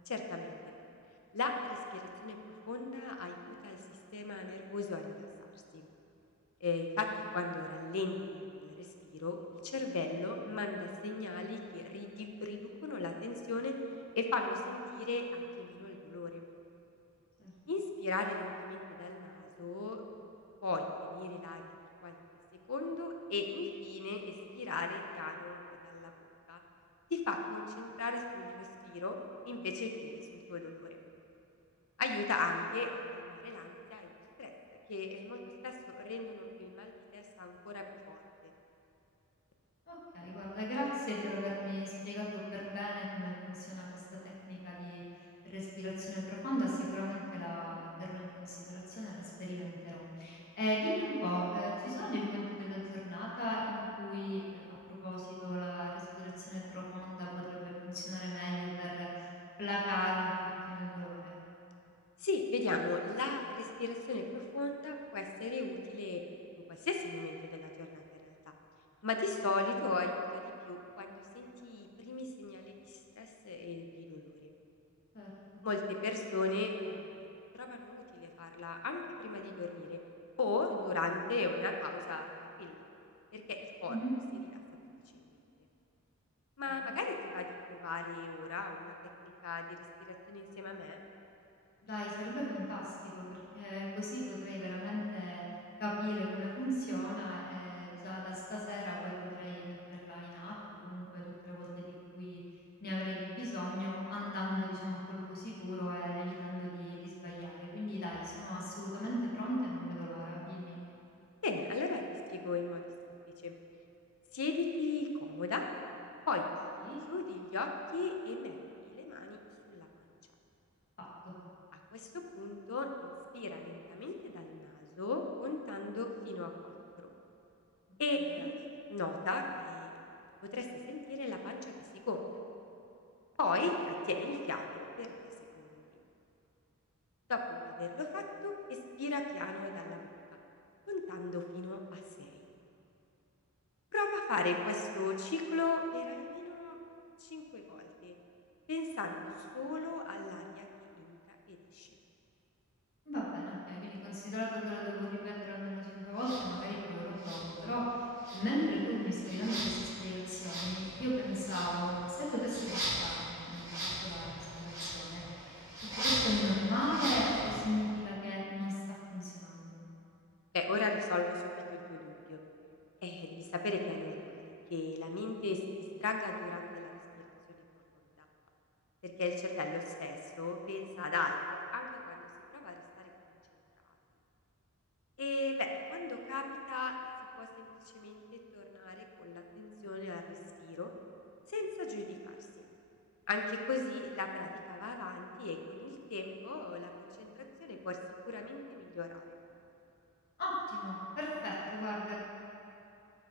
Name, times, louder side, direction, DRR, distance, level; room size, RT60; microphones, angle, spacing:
voice 1, 0.1-0.6 1.3-2.4 2.7-3.8 4.1-5.3 5.7-5.9 6.6-7.1 7.3-8.9 9.1-13.7 14.1-16.4 17.7-20.0 20.6-21.6 22.0-22.2 22.7-26.1 26.5-26.6 27.1-29.2 29.5-30.9 32.0-34.1 34.4-34.5 34.9-38.2 62.2-66.2 66.9-68.5 69.0-72.7 73.2-74.5 75.6-77.3 77.5-80.0 80.4-82.8 83.3-84.0 86.6-88.9 89.2-89.6 90.1-91.0 111.4-112.0 112.3-112.8 113.4-113.5 114.3-115.6 116.3-116.4 117.1-119.4 119.7-119.9 121.9-122.1 122.3-126.7 128.0-128.5 128.9-130.0 130.5-131.6 131.9-132.2 133.4-135.1 135.5-135.8 137.3-140.0 140.9-142.4 143.9-146.8 147.2-148.1 148.7-149.2 149.5-150.7 151.0-151.9 170.5-172.4 173.0-175.6 176.0-176.9 177.5-177.6 179.0-183.1 185.2-186.9 187.4-187.7 187.9-188.2 188.5-190.2 190.6-190.9 191.5-192.4 193.3-198.0 198.3-199.2, left 3 dB, 90° left, 4 dB, 0.7 m, -37 dB
voice 2, 39.9-44.0 44.5-45.0 45.4-54.6 54.9-59.3 59.6-61.4 75.1-75.6 83.9-84.1 86.7-86.9 91.8-95.4 95.8-100.5 100.8-102.4 102.8-110.8 116.8-117.0 128.3-128.5 153.0-165.6 166.0-169.8 200.4-202.2, left 1 dB, 45° left, -5 dB, 1.6 m, -38 dB
sound 1, 156.2-156.4 157.2-157.9 158.2-167.6, right 1 dB, 15° right, 1.9 m, -39 dB
8.1 x 6.0 x 4.6 m, 2.8 s
head